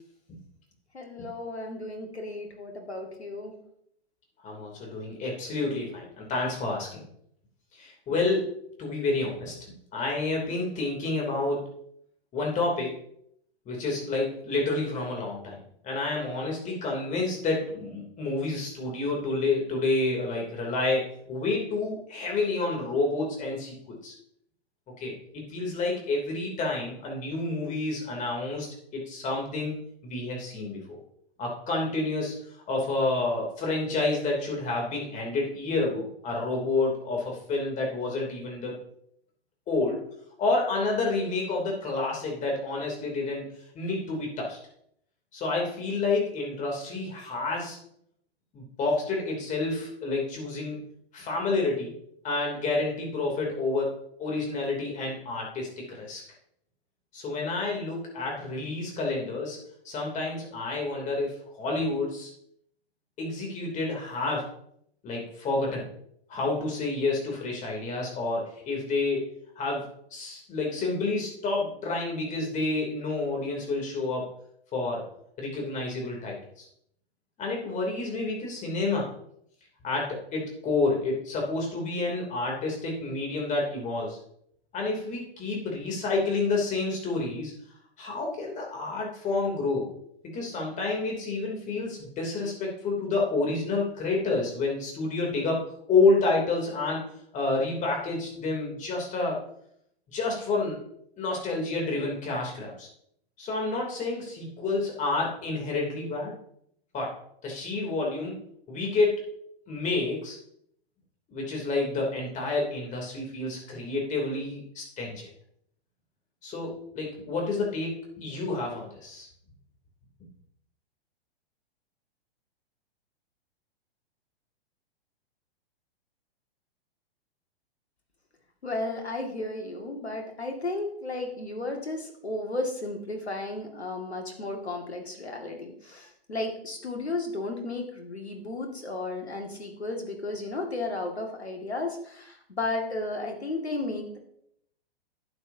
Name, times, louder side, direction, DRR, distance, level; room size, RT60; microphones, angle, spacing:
voice 1, 0.9-3.5 128.6-144.2, left 2 dB, 85° left, 3 dB, 2.2 m, -34 dB
voice 2, 4.4-7.0 7.7-11.7 12.3-12.9 13.6-15.6 15.8-24.1 25.0-31.0 31.4-38.7 39.7-40.0 40.4-43.5 43.7-44.6 45.3-47.8 48.5-50.8 51.1-52.0 52.2-56.2 57.1-59.6 59.8-62.3 63.2-64.5 65.0-65.9 66.3-69.2 69.6-74.3 74.7-75.0 75.4-76.7 77.4-79.1 79.8-84.2 84.7-87.5 88.0-89.9 90.2-97.1 97.3-99.4 100.1-100.8 101.2-102.9 103.4-106.3 106.9-107.1 107.4-108.4 108.7-109.4 109.7-110.4 111.3-115.3 116.4-119.3, left 3 dB, 25° left, -1 dB, 3.0 m, -29 dB
11.5 x 8.9 x 2.8 m, 0.71 s
figure-of-eight pair, 110°, 32 cm